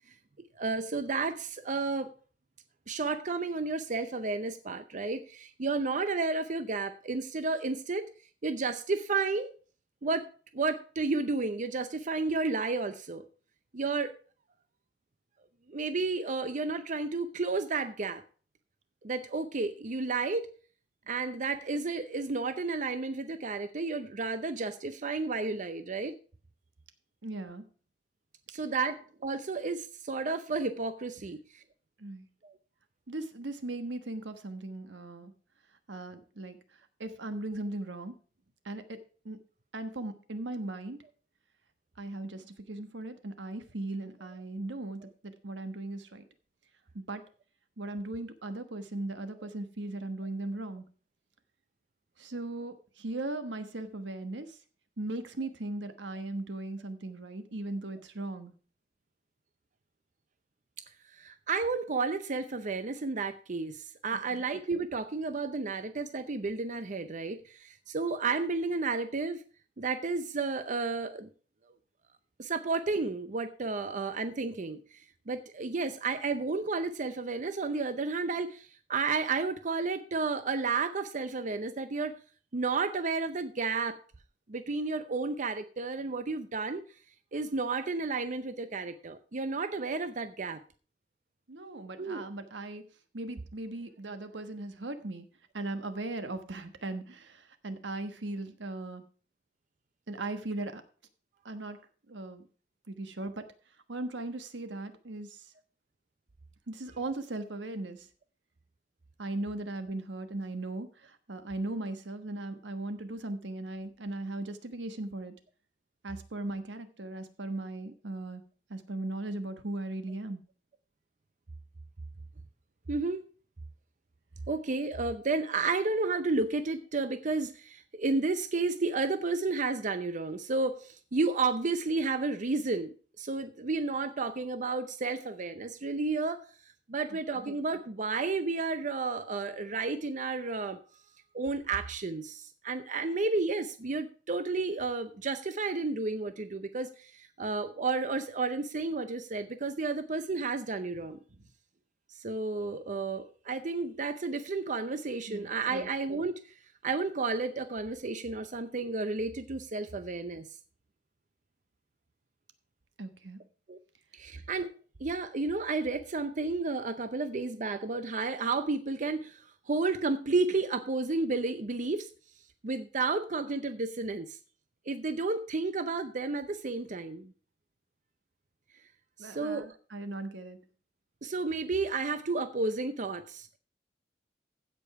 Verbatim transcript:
Uh, so that's a shortcoming on your self-awareness part, right? You're not aware of your gap. Instead of instead you're justifying what what you're doing. You're justifying your lie also. You're maybe uh, you're not trying to close that gap, that okay, you lied, and that is a, is not in alignment with your character. You're rather justifying why you lied, right? Yeah. So that also is sort of a hypocrisy. Right. This this made me think of something, uh, uh, like if I'm doing something wrong, and it and from in my mind I have a justification for it, and I feel and I know that, that what I'm doing is right. But what I'm doing to other person, the other person feels that I'm doing them wrong. So here my self-awareness makes me think that I am doing something right even though it's wrong. I won't call it self awareness in that case. I, I like we were talking about the narratives that we build in our head, right? So I'm building a narrative that is uh, uh, supporting what uh, uh, I'm thinking. But yes, I, I won't call it self awareness. On the other hand, I'll I I would call it uh, a lack of self awareness, that you're not aware of the gap between your own character and what you've done is not in alignment with your character. You're not aware of that gap. No, but uh, but I maybe maybe the other person has hurt me, and I'm aware of that, and and I feel uh, and I feel that I- I'm not uh, really sure. But what I'm trying to say that is this is also self awareness. I know that I've been hurt, and I know uh, I know myself, and I I want to do something, and I and I have a justification for it, as per my character, as per my uh, as per my knowledge about who I really am. Mm-hmm. Okay, uh, then I don't know how to look at it, uh, because in this case, the other person has done you wrong. So you obviously have a reason. So it- we're not talking about self awareness really here, but we're talking about why we are uh, uh, right in our uh, own actions. And, and maybe, yes, you're totally uh, justified in doing what you do because, uh, or, or, or in saying what you said, because the other person has done you wrong. So uh, I think that's a different conversation. I, I I won't I won't call it a conversation or something uh, related to self awareness. Okay. And yeah, you know, I read something uh, a couple of days back about how how people can hold completely opposing belie- beliefs without cognitive dissonance if they don't think about them at the same time. Uh, uh, So I did not get it. so maybe I have two opposing thoughts.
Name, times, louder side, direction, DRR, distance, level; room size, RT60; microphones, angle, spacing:
voice 1, 0.6-2.1 2.9-8.1 8.4-9.5 10.0-10.3 10.5-13.3 13.7-14.1 15.7-18.2 19.0-20.5 21.1-26.2 28.5-31.6 32.4-32.5 61.1-69.4 69.8-71.3 72.4-82.2 82.5-84.0 84.5-86.8 87.3-90.6 92.0-92.2 122.9-123.2 124.5-136.4 136.9-140.8 141.3-151.2 152.2-156.4 156.8-160.4 163.7-163.8 164.1-164.7 165.0-172.1 172.6-174.4 174.9-177.3 179.2-179.7 181.2-183.6, right 3 dB, 45° right, 10 dB, 0.6 m, -32 dB
voice 2, 27.2-27.7 32.0-32.3 33.1-35.3 35.9-36.6 37.0-38.1 38.6-39.0 39.2-39.4 39.7-41.0 42.0-46.2 46.9-47.2 47.8-50.8 52.2-54.6 55.0-58.5 64.1-64.4 91.5-92.8 93.1-95.3 95.5-99.0 100.1-100.8 101.4-101.8 102.1-102.4 102.9-103.5 103.9-105.5 106.7-108.1 109.2-115.3 116.0-118.4 118.7-120.4 137.4-137.5 155.3-155.9 163.0-163.4 179.2-180.6, right 2 dB, 85° right, 9 dB, 1.3 m, -38 dB
15.5 x 5.3 x 4.7 m, 0.39 s
head